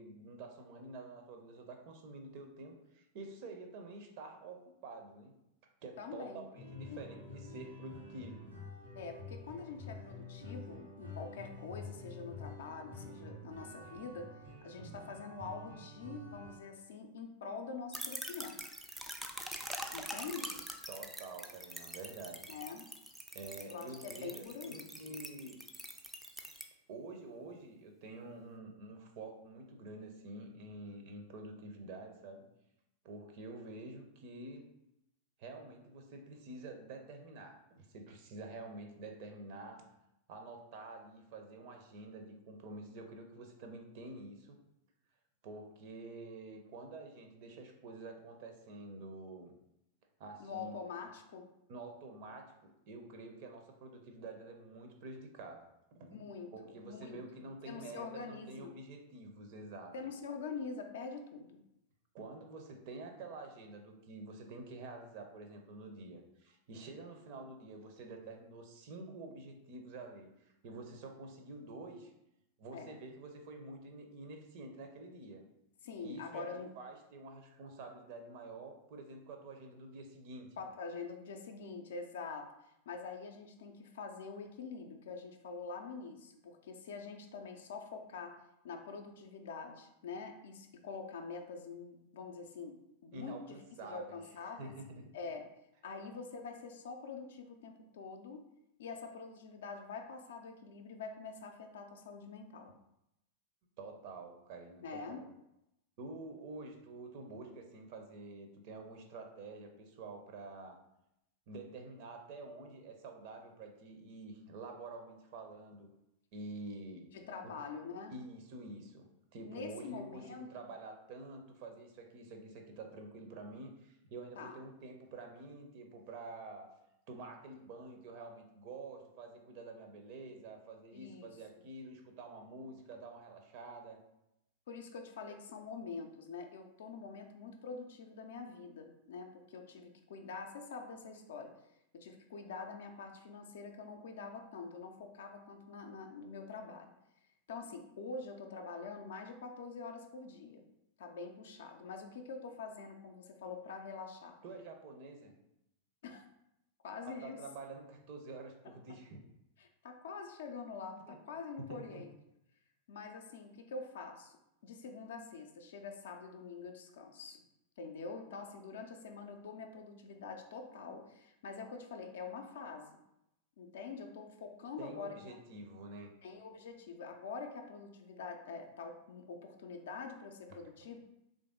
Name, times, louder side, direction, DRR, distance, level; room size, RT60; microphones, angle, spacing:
voice 1, 0.0-5.3 5.8-8.5 20.9-22.5 23.3-25.6 26.9-32.4 33.0-34.6 35.4-39.8 40.3-44.6 45.4-49.6 50.2-50.8 51.7-56.2 56.5-59.9 62.1-72.1 72.6-75.4 76.0-76.5 76.8-80.6 93.1-95.1 103.8-105.3 106.0-110.8 111.5-115.9 116.3-117.1 117.4-117.6 118.1-126.7 127.1-134.0 154.4-155.3 157.1-159.2 161.0-161.2 161.6-162.0 174.8-176.1, right 2 dB, 45° right, 4 dB, 0.6 m, -48 dB
voice 2, 6.0-6.5 6.9-7.0 8.9-14.3 14.6-18.7 19.9-20.6 22.5-22.9 23.7-24.9 50.4-51.5 56.1-57.2 57.7-58.8 59.9-61.6 72.7-72.9 75.8-76.7 80.6-82.5 82.9-88.4 88.6-93.6 93.9-94.7 95.1-95.5 95.8-98.5 98.8-102.7 104.8-105.2 117.1-118.1 119.4-120.5 124.4-124.6 130.9-131.3 134.7-141.5 141.9-146.9 147.5-150.6 151.0-154.4 156.0-156.2 156.8-157.4 159.6-162.1 162.9-164.3 164.6-167.4 167.8-172.9 173.6-175.3 176.2-181.0, left 4 dB, 60° left, 5 dB, 0.4 m, -45 dB
sound 1, 6.5-16.6, left 2 dB, 75° right, 1.2 m, -48 dB
sound 2, 17.9-26.6, right 1 dB, 5° right, 0.4 m, -44 dB
3.3 x 2.5 x 3.7 m, 0.84 s
figure-of-eight pair, 90°, 0 cm